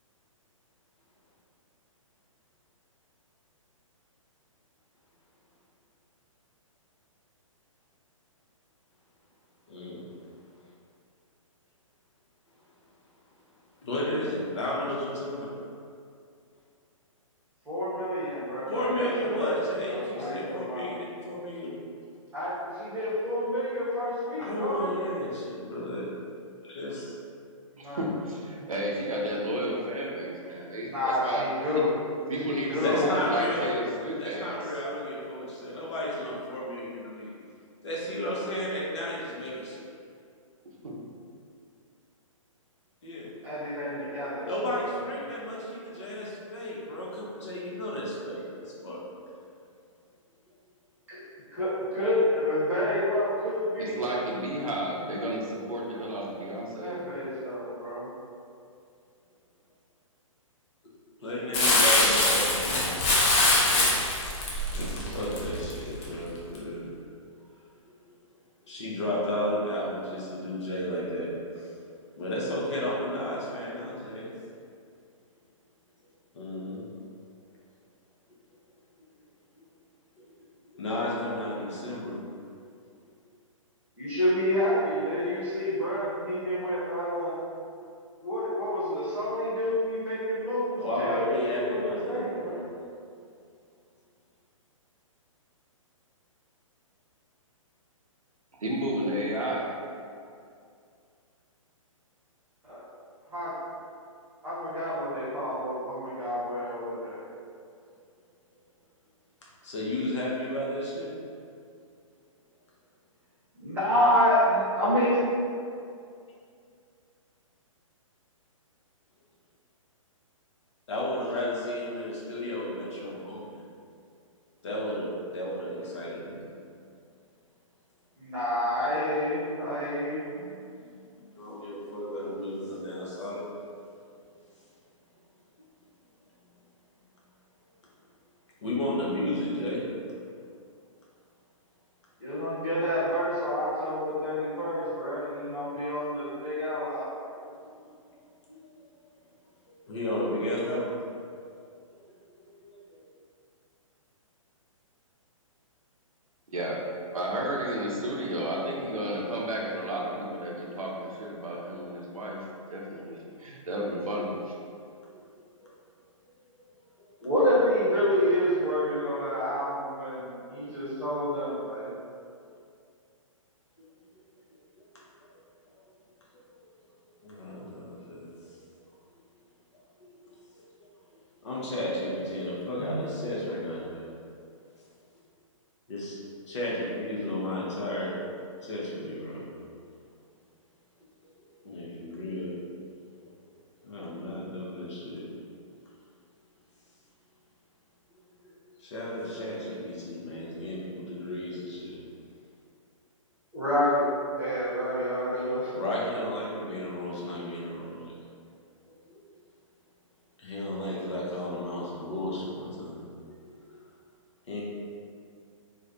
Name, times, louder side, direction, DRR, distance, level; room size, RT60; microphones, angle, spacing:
voice 1, 9.7-10.0 13.8-15.5 18.7-21.8 24.4-26.1 26.6-27.1 32.8-33.7 34.2-37.3 37.8-39.8 43.0-43.3 44.4-49.0 61.2-63.0 64.7-66.9 67.8-67.9 68.7-71.7 72.2-74.3 76.3-76.9 79.6-79.7 80.2-80.3 80.7-82.3 90.8-92.6 109.6-111.2 120.9-123.6 124.6-126.4 130.3-133.5 138.6-140.3 147.4-147.8 148.5-148.9 149.7-150.9 151.9-152.0 152.3-153.0 165.0-165.3 165.6-165.7 166.2-166.3 167.0-167.1 174.8-174.9 176.3-176.4 177.2-178.6 180.0-180.2 180.5-184.1 185.9-186.2 186.5-189.6 191.6-192.6 193.2-193.3 193.8-195.3 198.4-198.5 198.8-202.0 205.7-208.3 208.9-209.2 210.4-213.5 214.5-214.6, left 1 dB, 55° left, -5 dB, 0.7 m, -33 dB
voice 2, 17.6-19.1 19.4-19.5 19.8-20.9 22.3-24.9 27.7-28.0 30.8-31.9 32.4-33.0 43.4-45.0 51.1-51.2 51.5-54.2 56.8-58.1 84.0-87.4 88.2-92.7 102.7-102.8 103.3-103.5 104.4-107.2 113.6-115.2 128.2-130.2 142.2-147.1 167.2-171.9 203.5-204.1 204.4-205.7, left 1 dB, 10° right, -12 dB, 0.9 m, -28 dB
voice 3, 27.8-31.5 31.7-31.9 32.3-34.6 40.8-41.0 53.8-57.1 98.5-99.7 156.5-156.8 157.1-162.5 162.7-164.5, equal, 90° right, -2 dB, 0.5 m, -32 dB
Crumpling crinkling, 61.5-66.1 66.5-66.6, left 2 dB, 25° left, 0.3 m, -23 dB
2.5 x 2.0 x 2.4 m, 2.3 s
figure-of-eight pair, 125°, 17 cm